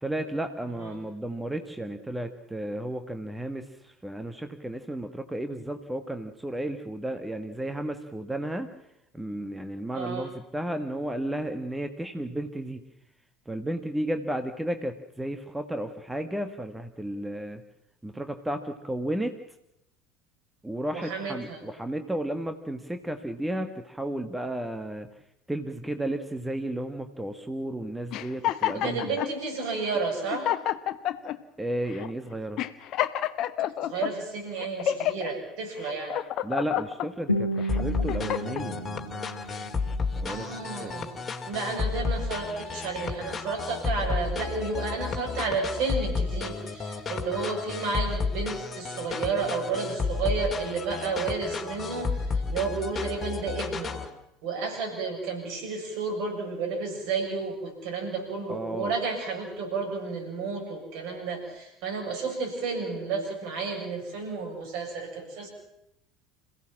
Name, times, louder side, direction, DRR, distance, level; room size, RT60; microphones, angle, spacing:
voice 1, 0.0-8.7 9.1-12.8 13.5-17.6 18.0-19.3 20.6-25.1 25.5-29.2 31.6-32.6 36.4-39.2 40.2-41.0 58.5-58.9, right 1 dB, 10° right, 8 dB, 1.5 m, -33 dB
voice 2, 9.9-10.3 20.9-21.6 28.7-30.5 33.8-36.2 40.2-54.0 54.4-65.5, right 4 dB, 55° right, 2 dB, 7.0 m, -32 dB
sound 1, 28.1-29.3 29.9-30.0 30.3-31.4 31.9-32.1 32.6-34.1 34.6-35.3 35.8-37.1 37.6-38.7, left 12 dB, 45° left, 1.1 m, -29 dB
Guitar, 37.3-40.3, right 1 dB, 85° left, 1.5 m, -32 dB
sound 2, 37.7-54.1, left 4 dB, 25° left, 2.7 m, -32 dB
27.0 x 16.5 x 7.5 m, 0.82 s
figure-of-eight pair, 65°, 0 cm